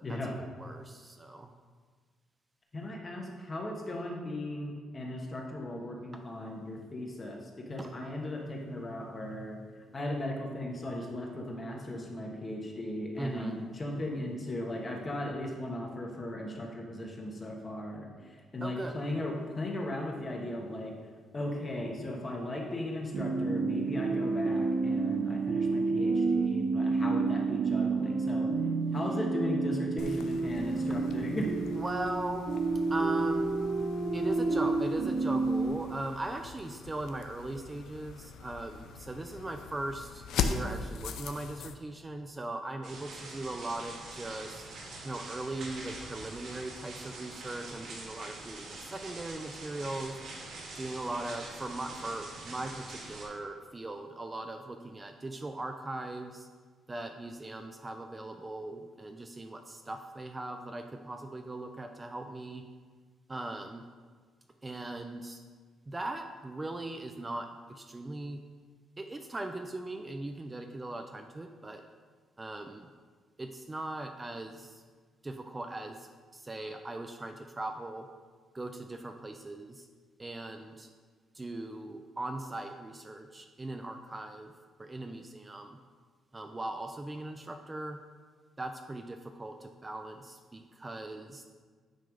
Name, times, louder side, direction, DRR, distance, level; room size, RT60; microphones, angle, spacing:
voice 1, 0.0-0.3 2.7-9.6 9.9-18.1 18.5-20.9 21.3-28.5 28.9-31.5, left 1 dB, 30° left, 0 dB, 1.4 m, -37 dB
voice 2, 0.6-1.5 7.8-7.9 13.2-13.6 18.6-19.1 30.4-31.0 31.7-32.5 32.9-33.5 34.1-44.7 45.0-50.2 50.8-56.5 56.9-62.6 63.3-63.8 64.6-65.4 65.9-68.4 69.0-71.8 72.4-72.9 73.4-74.8 75.2-76.1 76.3-78.1 78.5-79.9 80.2-80.9 81.3-84.5 84.8-85.8 86.3-88.0 88.6-91.4, right 2 dB, 20° right, 5 dB, 0.4 m, -39 dB
sound 1, 23.1-35.7, right 3 dB, 55° right, 0.7 m, -30 dB
sound 2, 30.0-41.8, left 6 dB, 80° left, 0.4 m, -40 dB
sound 3, 42.8-53.3, right 2 dB, 75° right, 1.8 m, -45 dB
9.2 x 3.3 x 5.2 m, 1.5 s
cardioid pair, 90°, 0 cm